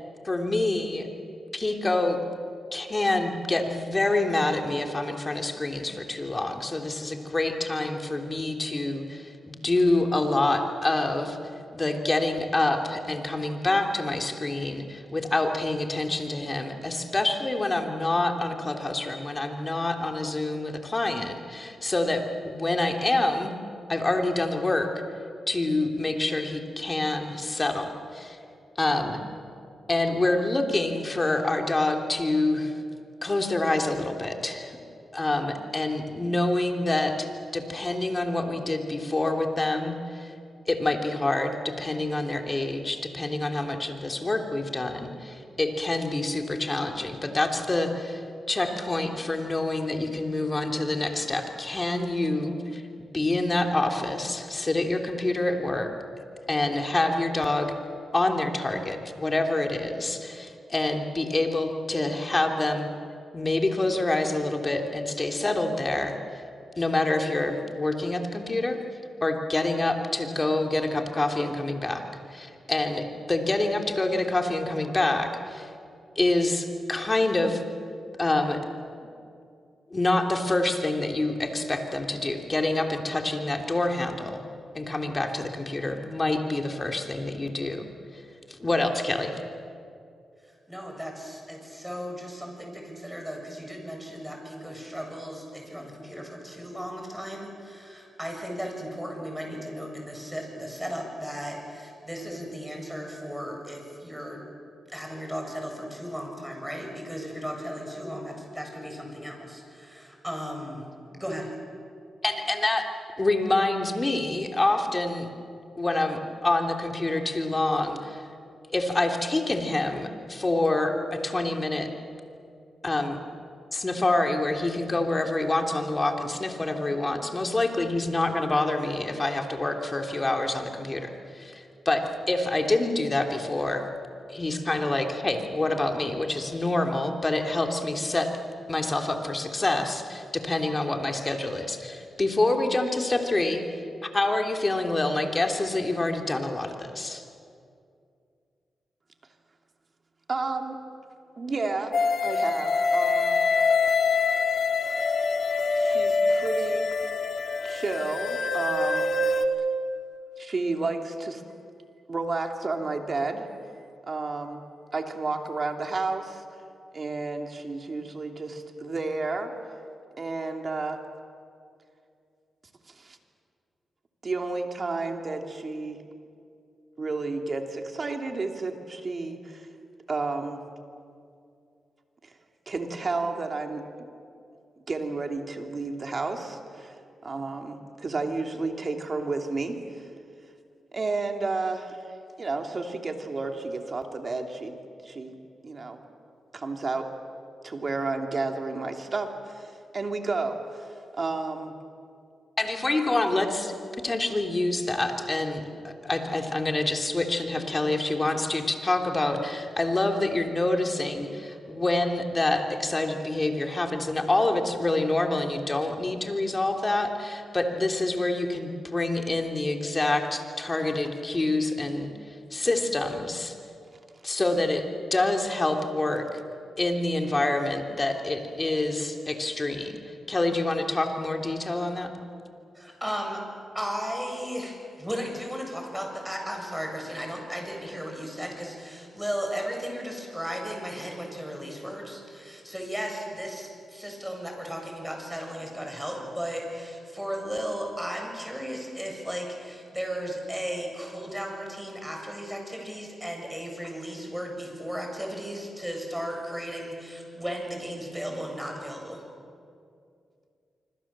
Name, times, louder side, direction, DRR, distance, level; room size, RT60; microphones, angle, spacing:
voice 1, 0.2-1.1 1.5-2.2 2.7-11.4 11.7-23.5 23.9-24.9 25.5-28.4 28.8-29.2 29.9-32.7 33.2-34.8 35.1-40.3 40.7-52.8 53.1-55.9 56.5-57.7 58.1-62.9 63.3-66.2 66.8-68.8 69.2-72.0 72.3-75.7 76.1-77.6 78.2-78.6 79.9-84.4 84.7-88.2 88.5-89.3 112.2-112.9 113.2-115.3 115.7-118.2 118.7-121.9 122.8-123.2 123.7-133.9 134.3-138.3 138.7-143.6 144.0-147.2 202.6-203.7 204.0-223.5 224.2-224.8 225.1-226.4 226.8-232.1, left 2 dB, 30° left, 3 dB, 3.2 m, -27 dB
voice 2, 90.7-104.5 104.9-110.9 111.1-111.5 232.7-233.4 233.7-259.2, equal, 5° right, 1 dB, 7.9 m, -35 dB
voice 3, 150.3-150.8 151.4-151.9 152.2-153.5 155.8-156.9 157.6-159.1 160.4-161.4 162.1-163.5 164.1-164.6 164.9-166.4 166.9-169.5 170.2-171.0 172.9-173.2 174.2-176.0 177.0-179.7 180.1-180.6 182.2-182.3 182.7-183.9 184.9-186.9 187.2-190.1 190.9-192.0 192.4-194.8 195.0-195.3 195.6-196.0 196.5-197.1 197.6-201.7, right 3 dB, 45° right, 4 dB, 2.9 m, -31 dB
sound 1, 151.9-159.5, left 4 dB, 60° left, 2.1 m, -25 dB
26.0 x 25.0 x 7.6 m, 2.4 s
cardioid pair, 70°, 0 cm